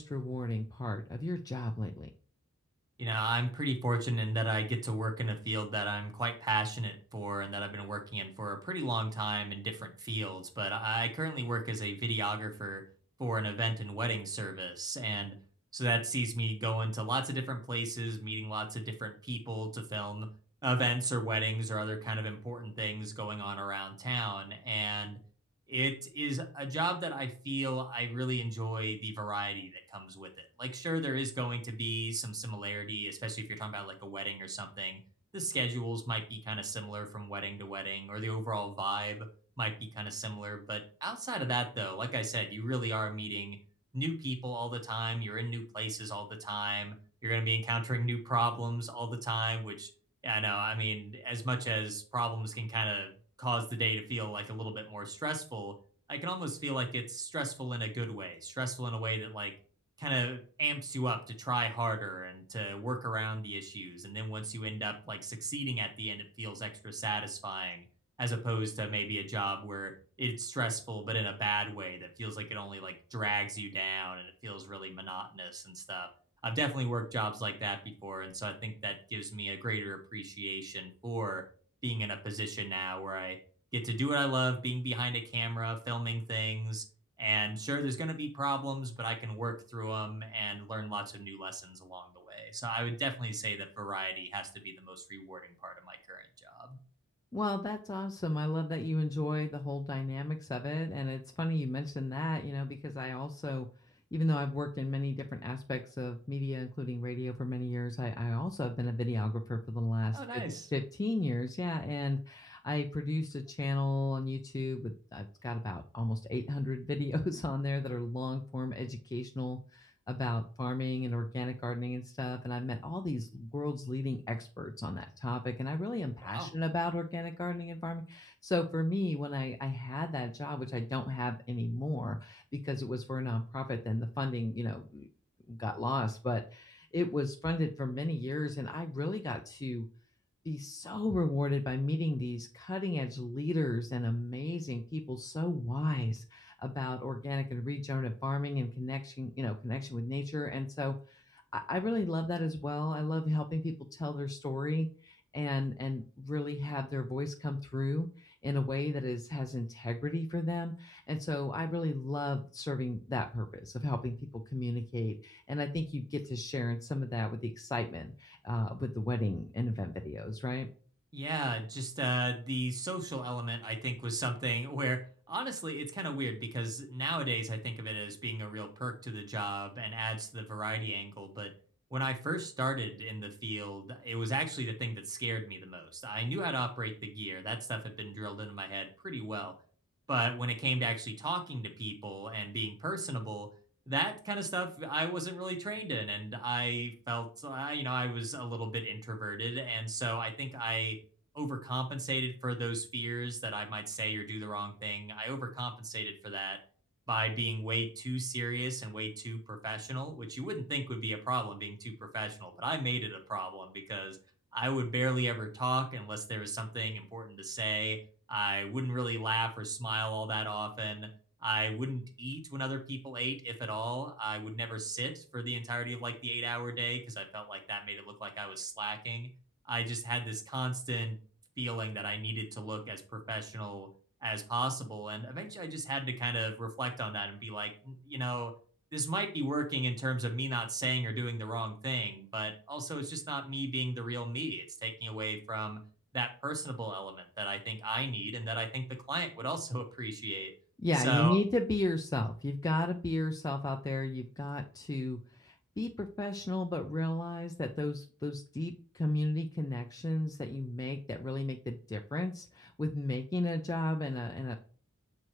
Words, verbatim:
rewarding part of your job lately? You know, I'm pretty fortunate in that I get to work in a field that I'm quite passionate for and that I've been working in for a pretty long time in different fields. But I currently work as a videographer for an event and wedding service. And so that sees me going to lots of different places, meeting lots of different people to film events or weddings or other kind of important things going on around town. And it is a job that I feel I really enjoy the variety that comes with it. Like, sure, there is going to be some similarity, especially if you're talking about like a wedding or something. The schedules might be kind of similar from wedding to wedding, or the overall vibe might be kind of similar. But outside of that, though, like I said, you really are meeting new people all the time. You're in new places all the time. You're going to be encountering new problems all the time, which I know, I mean, as much as problems can kind of cause the day to feel like a little bit more stressful, I can almost feel like it's stressful in a good way, stressful in a way that like kind of amps you up to try harder and to work around the issues. And then once you end up like succeeding at the end, it feels extra satisfying as opposed to maybe a job where it's stressful, but in a bad way that feels like it only like drags you down and it feels really monotonous and stuff. I've definitely worked jobs like that before. And so I think that gives me a greater appreciation for being in a position now where I get to do what I love, being behind a camera, filming things. And sure, there's going to be problems, but I can work through them and learn lots of new lessons along the way. So I would definitely say that variety has to be the most rewarding part of my current job. Well, that's awesome. I love that you enjoy the whole dynamics of it. And it's funny you mentioned that, you know, because I also, even though I've worked in many different aspects of media, including radio for many years, I, I also have been a videographer for the last Oh, nice. fifteen years. Yeah. And I produced a channel on YouTube with, I've got about almost eight hundred videos on there that are long form educational about farming and organic gardening and stuff. And I've met all these world's leading experts on that topic. And I really am Wow. passionate about organic gardening and farming. So for me, when I, I had that job, which I don't have anymore because it was for a nonprofit, then the funding, you know, got lost, but it was funded for many years. And I really got to be so rewarded by meeting these cutting edge leaders and amazing people, so wise about organic and regenerative farming and connection, you know, connection with nature. And so I, I really love that as well. I love helping people tell their story and and really have their voice come through in a way that is has integrity for them. And so I really love serving that purpose of helping people communicate. And I think you get to share in some of that with the excitement uh, with the wedding and event videos, right? Yeah, just uh, the social element, I think, was something where honestly, it's kind of weird because nowadays I think of it as being a real perk to the job and adds to the variety angle. But when I first started in the field, it was actually the thing that scared me the most. I knew how to operate the gear, that stuff had been drilled into my head pretty well. But when it came to actually talking to people and being personable, that kind of stuff I wasn't really trained in, and I felt, uh, you know, I was a little bit introverted, and so I think I overcompensated for those fears that I might say or do the wrong thing. I overcompensated for that by being way too serious and way too professional, which you wouldn't think would be a problem being too professional, but I made it a problem because I would barely ever talk unless there was something important to say. I wouldn't really laugh or smile all that often. I wouldn't eat when other people ate, if at all. I would never sit for the entirety of like the eight hour day because I felt like that made it look like I was slacking. I just had this constant feeling that I needed to look as professional as possible. And eventually I just had to kind of reflect on that and be like, you know, this might be working in terms of me not saying or doing the wrong thing, but also it's just not me being the real me. It's taking away from that personable element that I think I need and that I think the client would also appreciate. Yeah, you So, need to be yourself. You've got to be yourself out there. You've got to be professional, but realize that those those deep community connections that you make that really make the difference with making a job and a and a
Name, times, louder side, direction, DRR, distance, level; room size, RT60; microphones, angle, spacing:
voice 1, 0.0-2.1 97.3-103.7 104.1-110.4 110.7-135.1 135.5-139.9 140.5-164.1 164.5-170.7 250.8-264.6, left 2 dB, 15° left, 6 dB, 0.3 m, -34 dB
voice 2, 3.0-12.8 13.2-15.4 15.7-20.3 20.6-25.2 25.7-35.0 35.3-39.3 39.6-43.6 43.9-47.0 47.2-49.9 50.2-53.1 53.4-55.8 56.1-59.5 60.0-67.9 68.2-76.1 76.4-81.4 81.8-83.4 83.7-86.8 87.2-96.8 110.1-110.7 126.2-126.5 171.1-181.5 181.9-189.5 190.1-193.5 193.9-201.0 201.3-206.6 207.1-214.2 214.5-218.0 218.3-221.1 221.4-229.3 229.7-231.2 231.6-233.9 234.2-238.5 238.9-245.8 246.1-250.5 251.0-251.3, right 2 dB, 20° right, 6 dB, 0.8 m, -35 dB
7.5 x 4.6 x 3.0 m, 0.44 s
head